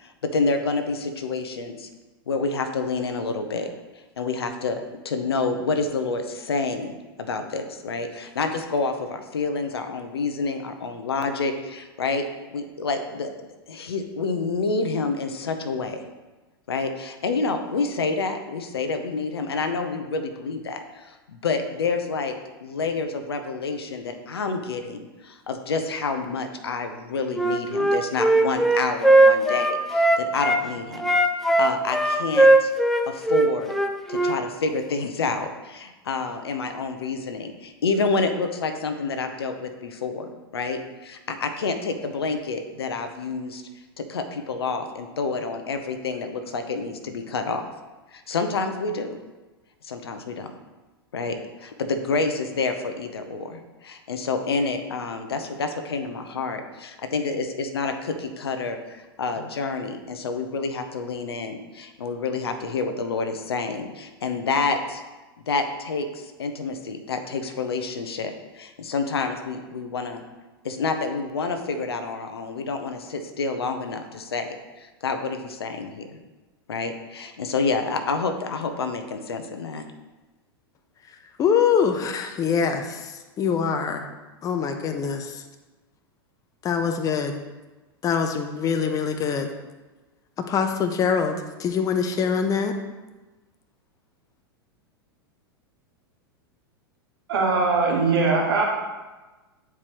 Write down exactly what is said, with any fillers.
But then there are going to be situations where we have to lean in a little bit, and we have to, to know what is the Lord saying about this, right? Not just go off of our feelings, our own reasoning, our own logic, right? We like the he, we need him in such a way, right? And you know, we say that, we say that we need him, and I know we really believe that, but there's like layers of revelation that I'm getting of just how much I really need him. There's not one hour, one day that I don't need him. Uh, I can't afford to try to figure things out uh, in my own reasoning, even when it looks like something that I've dealt with before, right? I, I can't take the blanket that I've used to cut people off and throw it on everything that looks like it needs to be cut off. Sometimes we do, sometimes we don't, right? But the grace is there for either or. And so in it, um, that's what that's what came to my heart. I think that it's, it's not a cookie cutter uh, journey, and so we really have to lean in, and we really have to hear what the Lord is saying, and that that takes intimacy, that takes relationship. And sometimes we we want to. It's not that we want to figure it out on our own. We don't want to sit still long enough to say, God, what are you saying here, right? And so yeah, I, I hope I hope I'm making sense in that. Ooh, yes, you are. Oh my goodness. That was good. That was really, really good. Apostle Gerald, did you want to share on that? Uh, yeah,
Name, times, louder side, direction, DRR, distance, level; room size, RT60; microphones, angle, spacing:
voice 1, 0.0-1.9 2.3-3.7 4.2-13.3 13.7-16.0 16.7-22.4 22.6-31.1 31.6-32.7 33.1-33.7 34.1-43.6 44.0-47.6 48.1-49.2 49.8-50.5 51.1-65.0 65.5-70.2 70.6-76.1 76.7-79.8, left 4 dB, 75° left, 6 dB, 0.8 m, -28 dB
Wind instrument woodwind instrument, 27.3-30.6 31.0-34.4, right 1 dB, ahead, 0.5 m, -18 dB
voice 2, 81.4-84.1 84.4-85.4 86.6-87.3 88.0-89.5 90.5-92.7, left 6 dB, 25° left, 6 dB, 0.8 m, -24 dB
voice 3, 97.3-98.6, right 4 dB, 70° right, -2 dB, 1.7 m, -21 dB
9.6 x 4.7 x 3.0 m, 1.2 s
figure-of-eight pair, 95°, 13 cm